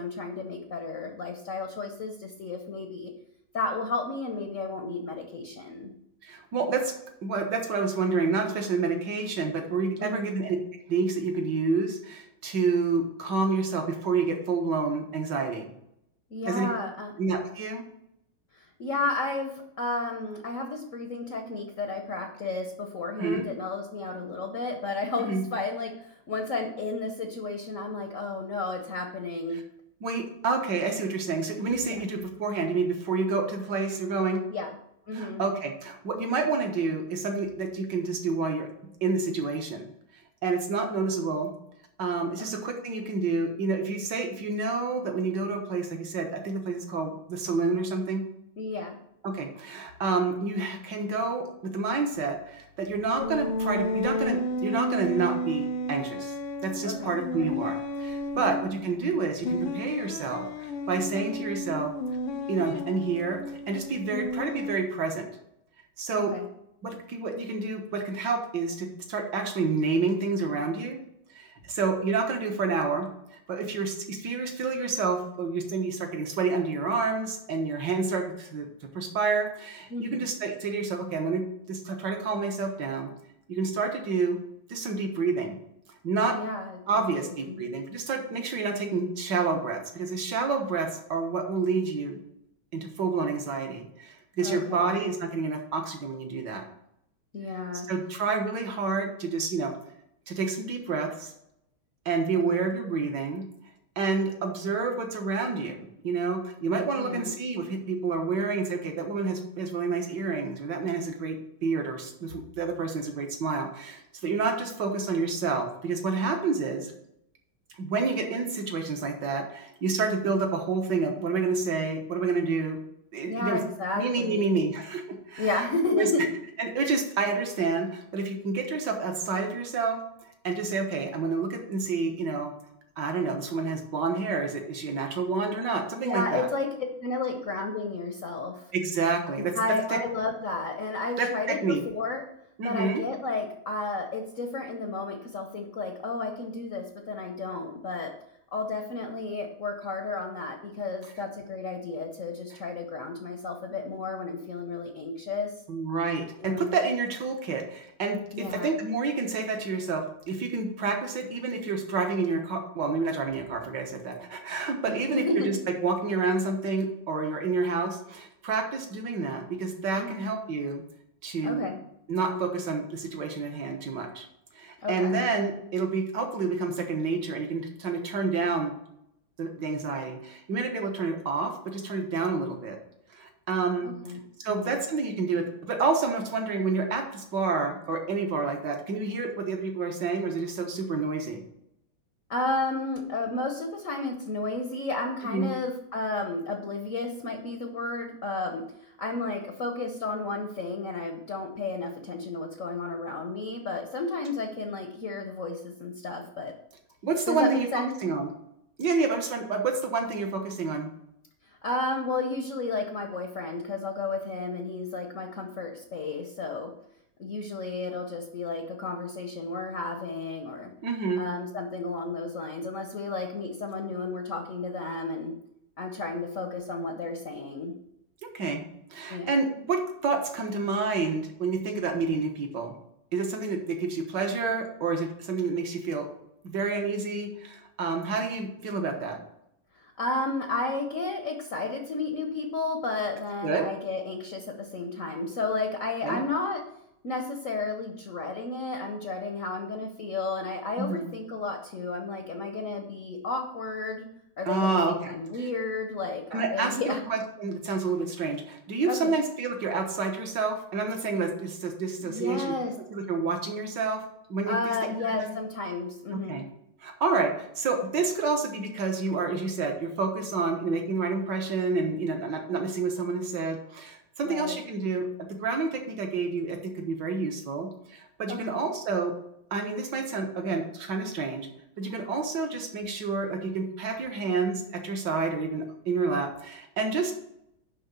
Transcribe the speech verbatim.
I'm trying to make better lifestyle choices to see if maybe that will help me and maybe I won't need medication. Well, that's what that's what I was wondering. Not especially medication, but were you ever given any techniques that you could use to calm yourself before you get full blown anxiety? Has anything Yeah. Um, done that with you? yeah, I've um I have this breathing technique that I practice beforehand. It Mm-hmm. mellows me out a little bit, but I always Mm-hmm. find like once I'm in the situation, I'm like, oh no, it's happening. Wait, okay, I see what you're saying. So when you say you do it beforehand, you mean before you go up to the place you're going? Yeah. Mm-hmm. Okay. What you might want to do is something that you can just do while you're in the situation, and it's not noticeable. Um, it's just a quick thing you can do. You know, if you say, if you know that when you go to a place, like you said, I think the place is called the Saloon or something. Yeah. Okay. Um, you can go with the mindset that you're not going to try to, you're not going to, you're not going to not be anxious. That's just part Okay. of who you are. But what you can do is you can prepare yourself by saying to yourself, you know, I'm here, and just be very, try to be very present. Okay. So what c- what you can do, what can help is to start actually naming things around you. So you're not going to do it for an hour, but if you're if you feel yourself, or you're maybe you start getting sweaty under your arms and your hands start to, to perspire, you can just say, say to yourself, okay, I'm going to just try to calm myself down. You can start to do just some deep breathing, not Yeah. obvious deep breathing, but just start. Make sure you're not taking shallow breaths, because the shallow breaths are what will lead you into full blown anxiety, because your Okay. body is not getting enough oxygen when you do that. Yeah. So try really hard to just, you know, to take some deep breaths and be aware of your breathing and observe what's around you. You know, you might want to look and Yeah. see what pe- people are wearing and say, okay, that woman has, has really nice earrings, or that man has a great beard, or s- the other person has a great smile. So that you're not just focused on yourself. Because what happens is, when you get in situations like that, you start to build up a whole thing of, what am I going to say? What am I going to do? It, you know, Yeah, it's me, me, me, me, exactly. me. Yeah. Whereas- and which is, I understand, but if you can get yourself outside of yourself and just say, okay, I'm going to look at and see, you know, I don't know, this woman has blonde hair. Is it, is she a natural blonde or not? Something like Yeah, it's that. like it's kind of like grounding yourself. Exactly. That's I that's I tech, love that, and I've that's tried it technique. before, but I hmm get like uh, it's different in the moment because I'll think like, oh, I can do this, but then I don't. But I'll definitely work harder on that because that's a great idea to just try to ground myself a bit more when I'm feeling really anxious. Right. And put that in your toolkit. And if, I Yeah. think the more you can say that to yourself, if you can practice it, even if you're driving in your car, well, maybe not driving in your car, forget I said that. But even if you're just like walking around something or you're in your house, practice doing that, because that can help you to Okay. not focus on the situation at hand too much. And Okay. then it'll be hopefully become second nature, and you can kind of turn down the, the anxiety. You may not be able to turn it off, but just turn it down a little bit. Um, Okay. so that's something you can do. But also, I'm just wondering, when you're at this bar or any bar like that, can you hear what the other people are saying, or is it just so super noisy? Um, uh, most of the time it's noisy. I'm kind Mhm. of um oblivious might be the word. Um, I'm like focused on one thing and I don't pay enough attention to what's going on around me, but sometimes I can like hear the voices and stuff, but What's the does one that thing make you're sense? focusing on? Yeah, yeah, but I'm just wondering, like, what's the one thing you're focusing on? Um, well, usually like my boyfriend, because I'll go with him and he's like my comfort space. So usually it'll just be like a conversation we're having or Mm-hmm. um, something along those lines, unless we like meet someone new and we're talking to them and I'm trying to focus on what they're saying. Okay. Yeah. And what thoughts come to mind when you think about meeting new people? Is it something that, that gives you pleasure, or is it something that makes you feel very uneasy? Um, how do you feel about that? Um, I get excited to meet new people, but then I Good. get anxious at the same time. So like I I'm Okay. not necessarily dreading it. I'm dreading how I'm gonna feel, and I I Mhm. overthink a lot too. I'm like, am I gonna be awkward? Are they gonna Oh, think okay. I'm weird? Like, I'm uh, going to ask you a yeah. question that sounds a little bit strange. Do you Okay. sometimes feel like you're outside yourself? And I'm not saying that this is disassociation. Do you Yes. feel like you're watching yourself when you, these Uh, things yes, happen? sometimes. Hmm. Okay. All right. So this could also be because you are, as you said, you're focused on, you know, making the right impression, and, you know, not, not not missing what someone has said. Something else you Right. can do, uh, the grounding technique I gave you, I think could be very useful. But you can Okay. also, I mean, this might sound, again, kind of strange, but you can also just make sure, like, you can have your hands at your side or even in your lap, and just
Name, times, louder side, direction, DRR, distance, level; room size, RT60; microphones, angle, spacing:
voice 1, 0.0-3.1 3.5-5.9 10.0-10.3 16.3-17.1 18.6-29.6 31.9-32.0 34.5-34.7 35.1-35.4 42.4-42.6 48.6-49.0 56.8-57.5 58.3-58.5 66.1-66.5 79.9-80.3 86.3-87.7 94.4-95.0 97.3-97.9 102.3-102.4 107.0-107.4 123.3-124.5 125.4-126.3 136.0-136.7 137.0-138.6 139.3-142.2 142.6-148.1 148.5-155.5 156.4-156.8 158.3-158.8 164.9-165.6 169.9-170.3 171.4-171.8 174.8-175.2 183.8-184.2 184.5-184.8 192.3-206.5 207.3-207.9 211.6-216.7 217.2-220.7 221.2-225.3 225.8-227.7 229.1-229.3 239.8-246.6 247.0-254.1 254.4-257.0 258.9-259.1 262.0-262.7 264.4-266.4 274.2-274.7 278.3-278.6, left 3 dB, 50° left, 4 dB, 1.0 m, -32 dB
voice 2, 6.2-6.9 7.2-10.6 10.9-15.7 16.5-16.7 17.2-17.8 23.2-23.5 25.2-25.4 30.0-34.4 35.1-39.9 40.4-41.5 42.0-48.2 49.2-56.3 56.6-61.9 62.5-65.3 66.0-66.3 66.8-71.0 71.3-78.7 78.9-83.1 83.5-84.4 84.7-85.6 86.0-86.4 86.9-92.2 92.7-96.6 97.9-99.7 100.3-101.3 102.1-103.4 104.0-116.9 117.8-122.8 123.1-123.6 124.0-125.7 125.9-126.1 126.6-130.0 130.4-132.5 133.0-136.5 138.7-139.5 139.9-140.0 141.2-141.8 142.6-143.0 155.7-160.0 160.3-165.6 165.8-170.8 171.2-171.7 172.1-174.3 174.6-178.8 179.4-182.8 183.1-183.9 184.4-191.4 195.2-195.5 207.0-207.7 208.0-208.3 208.8-210.9 220.8-221.2 228.3-228.7 228.9-232.8 233.1-236.1 236.4-239.2 243.4-243.7 246.0-246.2 250.8-251.0 254.5-255.1 256.3-264.0 264.3-265.3 266.1-266.5 266.8-279.1 279.5-281.5 281.8-287.1, right 4 dB, 55° right, 3 dB, 1.9 m, -29 dB
sound 1, 53.2-58.9 59.4-64.8, left 1 dB, 70° left, 1.4 m, -32 dB
11.0 x 3.7 x 6.7 m, 0.77 s
omnidirectional pair, 2.4 m